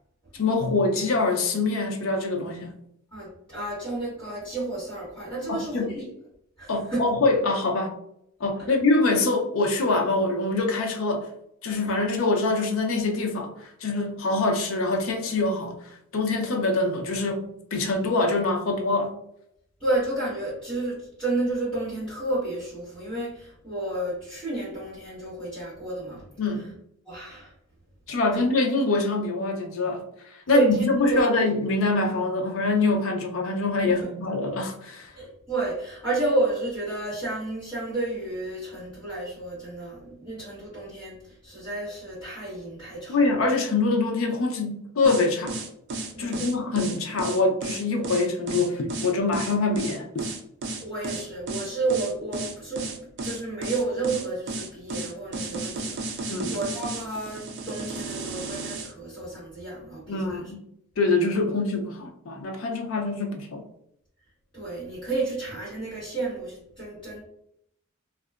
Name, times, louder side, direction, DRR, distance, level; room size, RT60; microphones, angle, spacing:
voice 1, 0.4-2.7 5.5-5.9 6.7-7.9 8.4-11.3 11.6-19.2 26.4-26.7 28.1-30.0 30.5-35.1 43.1-45.6 46.2-50.2 56.3-56.6 60.1-60.6 61.0-63.6, left 3 dB, 70° left, 3 dB, 0.5 m, -24 dB
voice 2, 3.1-6.1 6.6-7.0 8.6-8.7 19.8-26.2 26.5-26.7 27.0-27.5 28.3-28.4 30.5-31.2 33.8-34.1 35.1-43.4 46.1-46.5 50.8-60.5 64.5-67.2, right 2 dB, 5° left, -11 dB, 1.5 m, -31 dB
sound 1, 45.0-58.9, right 2 dB, 55° right, 0.4 m, -33 dB
2.8 x 2.3 x 2.3 m, 0.75 s
head